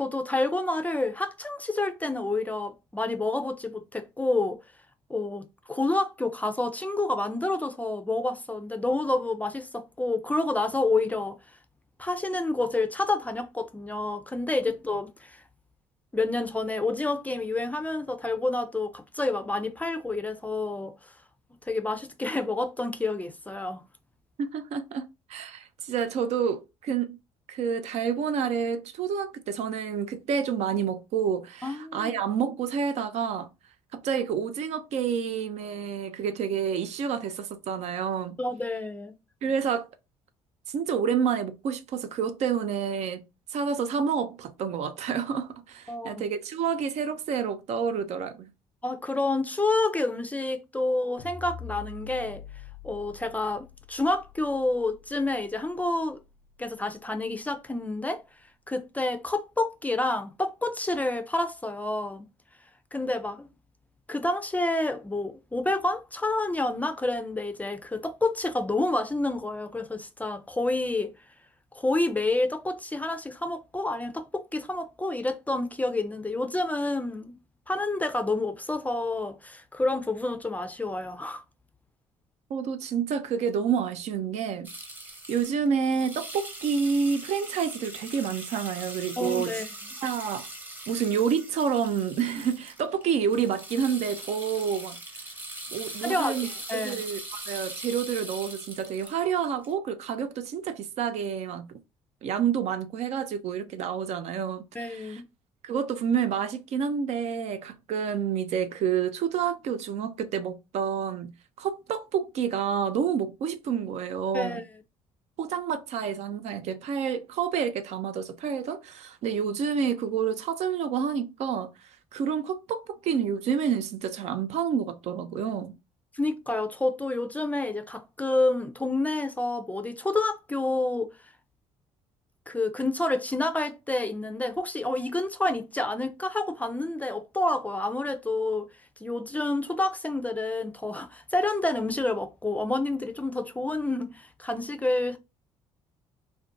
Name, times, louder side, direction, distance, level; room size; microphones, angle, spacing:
voice 1, 0.0-4.6 5.1-11.4 12.0-15.4 16.1-21.0 21.7-23.8 31.6-32.1 38.4-39.1 45.9-46.2 48.8-52.4 52.8-56.2 56.6-58.2 58.7-62.3 62.9-63.5 64.1-71.1 71.7-77.4 77.7-81.4 89.2-89.7 96.0-97.0 104.7-105.2 114.3-114.6 126.1-131.1 132.5-138.7 139.0-145.2, left 2 dB, 10° left, 0.4 m, -29 dB
voice 2, 24.4-27.2 27.5-33.5 33.9-38.4 39.4-39.9 40.7-43.2 43.5-48.5 82.5-84.7 85.1-89.5 90.0-90.4 90.9-95.0 95.7-101.7 102.2-105.2 105.6-111.3 111.6-114.6 115.4-121.7 122.1-125.7, right 7 dB, 55° right, 0.4 m, -29 dB
sound 1, 51.2-57.5, left 5 dB, 80° left, 0.4 m, -46 dB
rain stick, 84.6-99.2 99.6-99.7, right 1 dB, 15° right, 0.8 m, -41 dB
2.5 x 2.1 x 2.5 m
hypercardioid pair, 60°, 13 cm